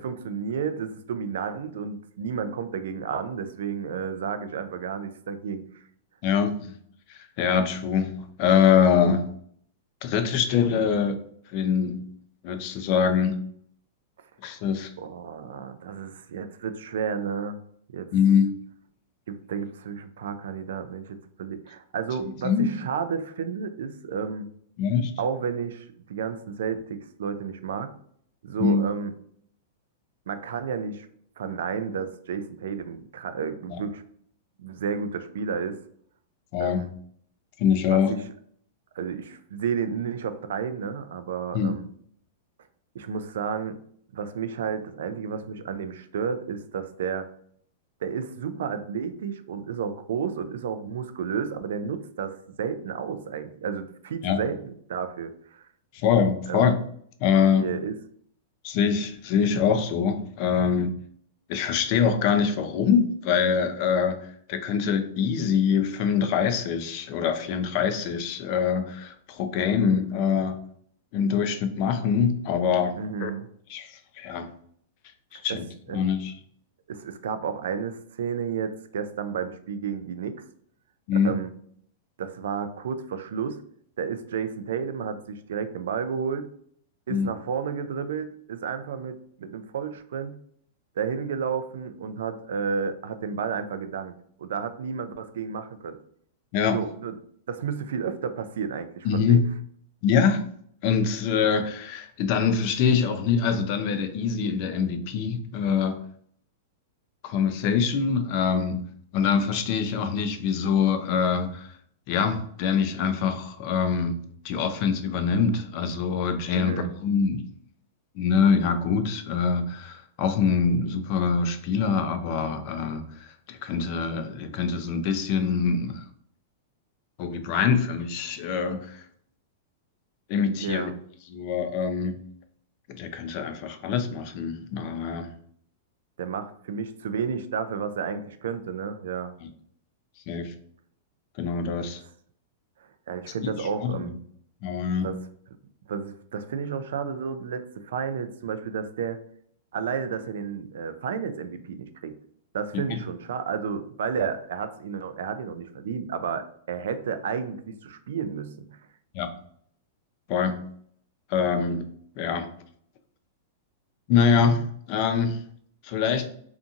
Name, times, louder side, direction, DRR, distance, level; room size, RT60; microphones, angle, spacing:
voice 1, 0.0-5.9 15.0-17.6 17.9-18.1 19.3-24.5 25.2-27.9 28.4-29.1 30.3-31.1 31.4-34.0 34.6-35.8 36.6-36.9 37.9-38.2 39.0-41.9 42.9-43.8 44.1-47.3 48.0-55.7 56.5-56.7 57.6-58.0 73.0-73.5 75.5-75.6 75.9-76.2 76.9-80.4 81.2-81.5 82.2-83.6 84.0-86.5 87.1-90.4 91.0-96.0 96.7-97.2 97.5-99.4 116.5-116.9 130.6-130.9 136.2-139.3 141.8-141.9 143.1-144.2 145.0-145.2 145.9-149.2 149.7-152.1 152.5-158.8, right 6 dB, 80° right, 11 dB, 0.3 m, -31 dB
voice 2, 6.2-6.7 7.1-9.3 10.0-11.2 11.5-12.0 12.4-13.4 14.4-14.9 18.1-18.5 22.4-22.7 24.8-25.1 28.6-28.8 33.7-33.8 36.5-36.9 37.6-38.1 41.5-41.7 54.2-54.4 55.9-56.7 57.2-57.7 58.6-60.9 61.5-70.6 71.1-72.9 73.2-73.3 73.7-74.5 75.3-76.3 81.1-81.3 87.1-87.3 96.5-96.8 99.0-99.5 100.0-100.4 100.8-106.0 107.2-108.8 109.1-111.7 112.1-114.2 114.4-117.4 118.1-126.0 127.2-129.0 130.3-130.9 131.3-132.2 132.9-135.3 140.3-140.5 141.4-142.0 143.4-143.5 143.8-144.1 144.6-145.1 152.9-153.0 159.1-159.3 160.3-160.6 161.3-161.9 162.2-162.5 164.1-165.4 165.8-166.3, left 6 dB, 45° left, 8 dB, 0.4 m, -24 dB
2.7 x 2.5 x 2.4 m, 0.62 s
hypercardioid pair, 140°, 0 cm